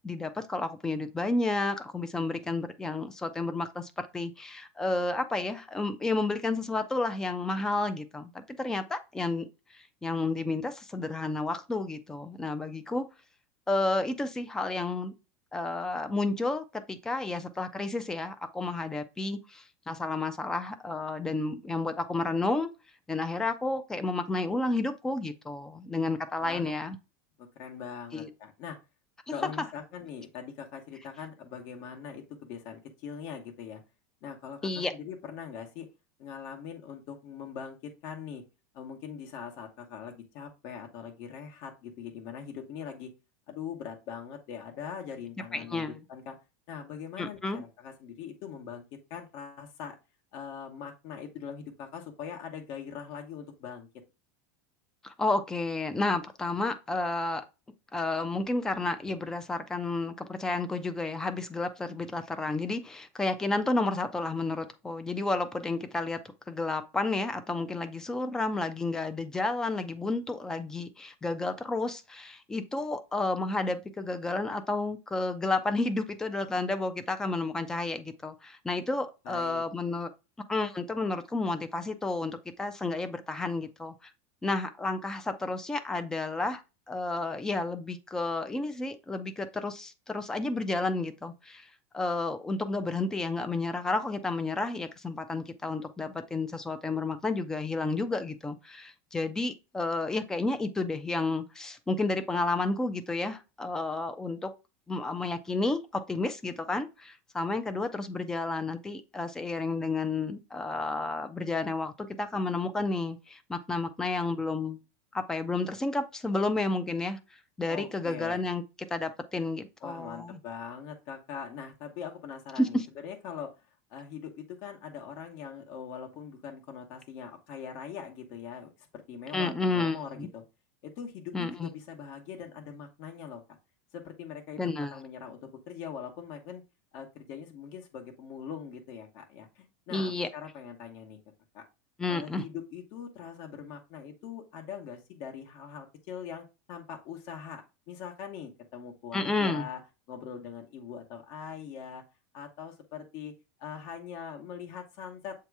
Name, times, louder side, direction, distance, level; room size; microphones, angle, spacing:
voice 1, 0.0-9.5 9.7-13.1 13.7-15.1 15.5-22.7 23.1-27.0 28.1-28.3 34.6-34.9 45.5-46.0 47.2-47.6 55.0-57.4 57.9-66.2 66.5-80.1 80.5-84.1 84.4-86.6 86.9-91.7 91.9-104.5 104.9-114.8 115.1-117.2 117.6-118.6 118.9-120.4 122.6-122.8 129.3-130.3 131.3-131.7 134.6-134.9 139.9-140.3 142.0-142.4 149.1-149.7, left 3 dB, 5° left, 0.5 m, -31 dB
voice 2, 26.4-26.9 27.4-28.8 29.3-33.8 34.2-35.9 36.2-37.8 38.0-38.4 38.7-43.1 43.5-46.4 46.7-49.9 50.3-53.9 79.2-79.6 117.7-118.5 119.8-123.5 123.9-130.4 130.8-133.4 133.9-136.6 136.9-141.2 141.5-141.6 142.1-149.8 150.1-152.0 152.3-153.3 153.6-155.4, left 7 dB, 40° left, 1.0 m, -42 dB
8.0 x 2.9 x 4.7 m
supercardioid pair, 170°, 9 cm